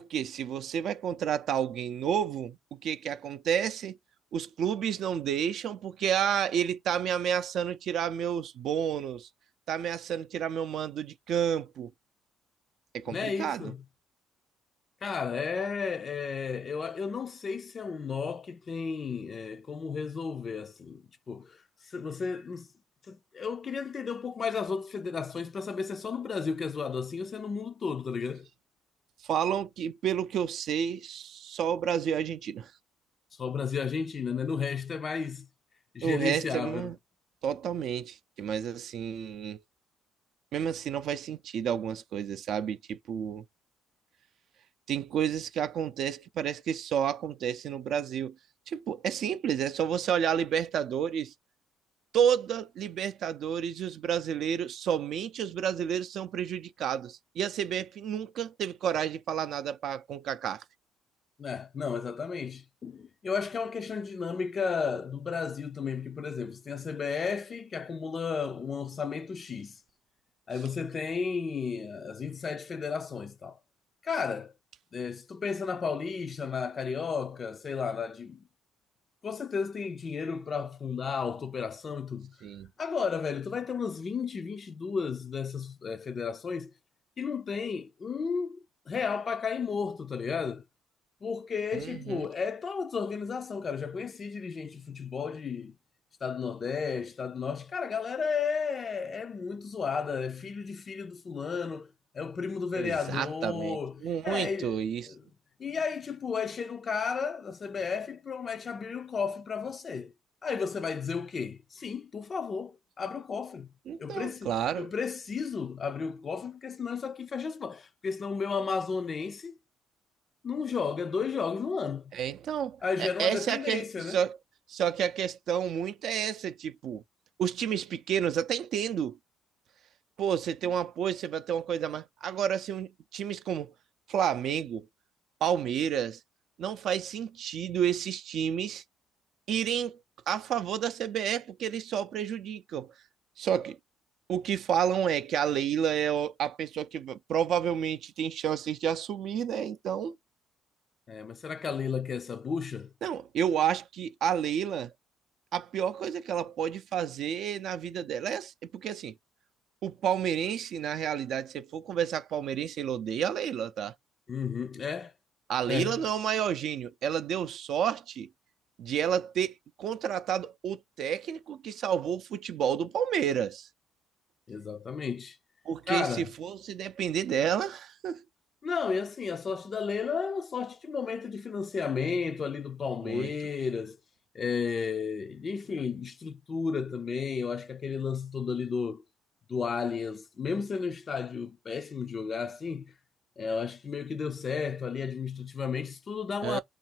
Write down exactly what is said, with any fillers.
Porque se você vai contratar alguém novo, o que que acontece? Os clubes não deixam porque ah, ele tá me ameaçando tirar meus bônus, tá ameaçando tirar meu mando de campo. É Não é complicado. isso? Cara, é, é- eu, eu não sei se é um nó que tem é, como resolver, assim. Tipo, se você, eu queria entender um pouco mais das outras federações pra saber se é só no Brasil que é zoado assim ou se é no mundo todo, tá ligado? Falam que, pelo que eu sei, só o Brasil e a Argentina. Só o Brasil e a Argentina, né? No resto é mais O resto é gerenciável. uma- totalmente, mas assim, mesmo assim não faz sentido algumas coisas, sabe? Tipo, tem coisas que acontecem que parece que só acontece no Brasil. Tipo, é simples, é só você olhar a Libertadores, toda Libertadores e os brasileiros, somente os brasileiros são prejudicados. E a C B F nunca teve coragem de falar nada para a CONCACAF. É, não, exatamente. Eu acho que é uma questão de dinâmica do Brasil também, porque, por exemplo, você tem a C B F que acumula um orçamento X. Aí você tem as vinte e sete federações e tal. Cara, é, se tu pensa na Paulista, na Carioca, sei lá, na de... com certeza tem dinheiro pra fundar auto-operação e tudo. Sim. Agora, velho, tu vai ter umas vinte, vinte e duas dessas é, federações que não tem um real pra cair morto, tá ligado? Porque, tipo, Uhum. é toda desorganização, cara. Eu já conheci dirigente de futebol de Estado do Nordeste, Estado do Norte. Cara, a galera é, é muito zoada. É filho de filho do fulano, é o primo do Exatamente. vereador. É, Muito isso. e aí, tipo, aí chega o cara da C B F e promete abrir o cofre pra você. Aí você vai dizer o quê? Sim, por favor, abre o cofre. Eu Então, preciso, eu claro. preciso abrir o cofre, porque senão isso aqui fecha as portas. Porque senão o meu amazonense não joga dois jogos no ano. É, então, Aí gera uma é- essa é a que... dependência, né? só, só que a questão muito é essa, tipo, os times pequenos até entendo. Pô, você tem um apoio, você vai ter uma coisa a mais. Agora, assim, um- times como Flamengo, Palmeiras, não faz sentido esses times irem a favor da C B F, porque eles só prejudicam. Só que o que falam é que a Leila é o- a pessoa que va- provavelmente tem chances de assumir, né? Então, É, mas será que a Leila quer essa bucha? não, eu acho que a Leila, a pior coisa que ela pode fazer na vida dela é, é porque assim, o palmeirense, na realidade, se for conversar com o palmeirense, ele odeia a Leila, tá? Uhum, é, A Leila é. não é o maior gênio. Ela deu sorte de ela ter contratado o técnico que salvou o futebol do Palmeiras. Exatamente. Porque se Cara, fosse depender dela, não, e assim, a sorte da Leila é uma sorte de momento de financiamento ali do muito. Palmeiras, é, enfim, estrutura também. Eu acho que aquele lance todo ali do, do Allianz, mesmo sendo um estádio péssimo de jogar assim, é, eu acho que meio que deu certo ali administrativamente. Isso tudo dá uma,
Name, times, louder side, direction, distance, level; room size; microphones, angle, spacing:
voice 1, 0.0-4.0 4.3-9.3 9.7-11.9 12.9-13.7 29.3-32.7 36.0-37.0 37.4-39.6 40.5-43.4 44.9-48.4 48.7-51.3 52.1-60.6 82.4-82.7 91.7-92.3 102.8-105.1 113.9-114.9 122.1-124.4 124.7-127.0 127.4-129.2 130.2-133.7 134.1-134.9 135.4-136.2 136.6-138.8 139.5-140.0 140.3-142.9 143.4-143.8 144.3-150.2 153.0-154.9 155.5-159.1 159.8-163.9 165.5-168.3 168.8-173.7 175.7-178.2 183.0-183.3 196.4-196.6, right 9 dB, 70° right, 0.3 m, -30 dB
voice 2, 13.1-13.8 15.0-21.0 21.3-22.7 23.1-28.5 33.3-35.5 35.9-36.9 61.4-69.8 70.5-73.6 74.0-74.5 74.9-78.4 79.2-82.4 82.8-86.7 87.2-88.6 88.9-90.6 91.2-95.7 96.2-104.8 105.1-105.2 105.6-110.1 110.4-113.7 114.0-119.5 120.4-122.1 122.8-124.2 151.1-152.9 164.3-165.1 165.7-166.0 174.5-175.4 175.9-176.3 178.6-184.0 184.3-189.0 189.5-192.9 193.4-196.6, left 5 dB, 45° left, 0.3 m, -33 dB
3.2 x 2.4 x 4.3 m
cardioid pair, 80°, 0 cm